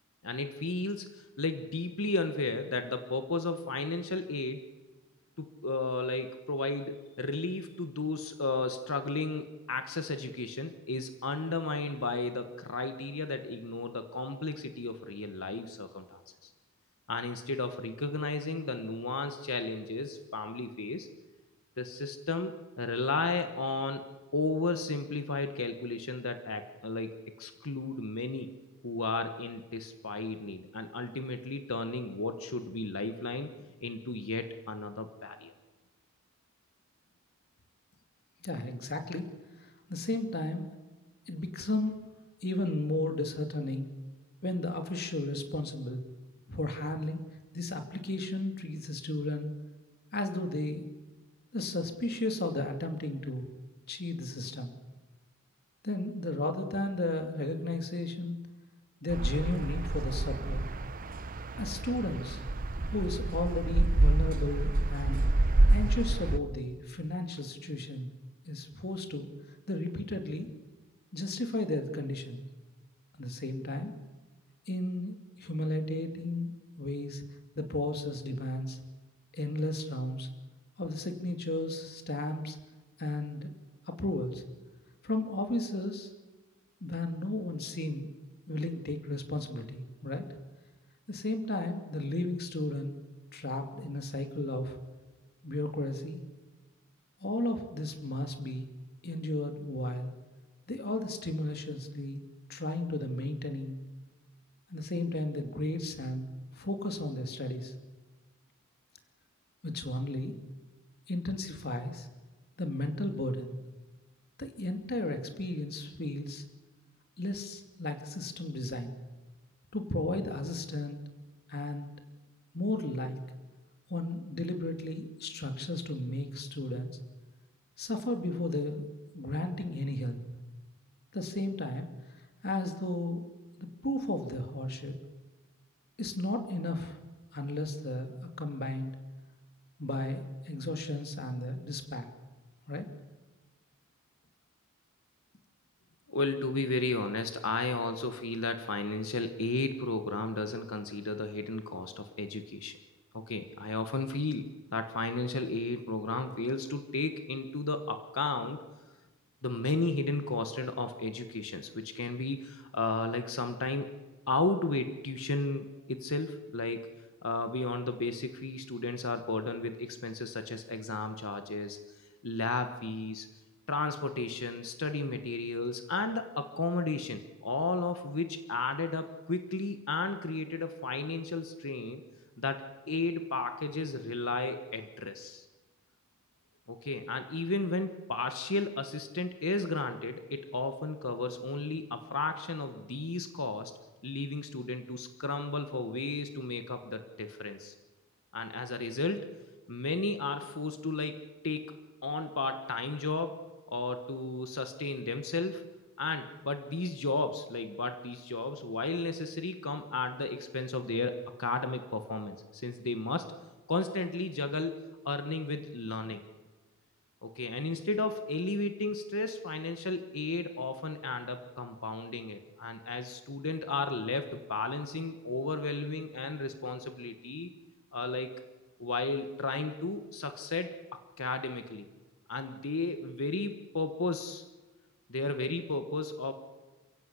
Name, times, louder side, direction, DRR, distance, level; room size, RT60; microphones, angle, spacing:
voice 1, 0.2-1.1 1.4-4.6 5.4-16.5 17.1-21.1 21.8-24.0 24.3-28.5 28.8-33.5 33.8-35.5 146.1-152.8 153.1-158.6 159.4-163.9 164.3-166.9 167.2-171.8 172.2-173.3 173.7-182.0 182.4-185.4 186.7-193.7 194.0-197.7 198.3-199.2 199.7-201.2 201.4-201.7 202.0-203.4 203.7-205.6 206.0-211.1 211.4-213.3 213.7-214.8 215.0-216.2 217.2-227.5 227.9-228.3 228.8-230.7 231.2-231.9 232.3-234.4 235.1-236.3, left 3 dB, 80° left, 9 dB, 1.5 m, -34 dB
voice 2, 38.4-39.3 39.6-40.7 41.3-42.0 42.4-43.9 44.4-46.0 46.5-47.2 47.5-49.5 50.1-50.9 51.5-53.5 53.9-54.7 55.8-58.4 59.0-60.6 61.6-62.4 62.9-65.2 65.7-68.1 68.5-69.3 69.7-70.5 71.1-72.4 73.1-73.9 74.7-77.2 77.6-78.8 79.3-80.3 80.8-82.6 83.0-83.5 83.9-84.4 85.0-86.1 86.8-88.1 88.5-90.2 91.1-92.9 93.3-94.8 95.4-96.2 97.2-98.7 99.0-100.1 100.7-102.2 102.5-103.8 104.7-106.3 106.6-107.7 109.6-110.3 111.1-112.1 112.6-113.5 114.4-116.4 117.2-118.9 119.7-121.0 121.5-121.9 122.5-123.2 123.9-126.9 127.8-128.8 129.1-130.2 131.1-131.9 132.4-133.2 133.6-134.9 136.0-137.0 137.3-138.9 139.8-142.1 142.7-142.9, left 1 dB, 50° left, 7 dB, 2.6 m, -34 dB
sound 1, 59.1-66.4, right 2 dB, 40° right, 0.8 m, -28 dB
29.0 x 16.0 x 8.4 m, 1.2 s
head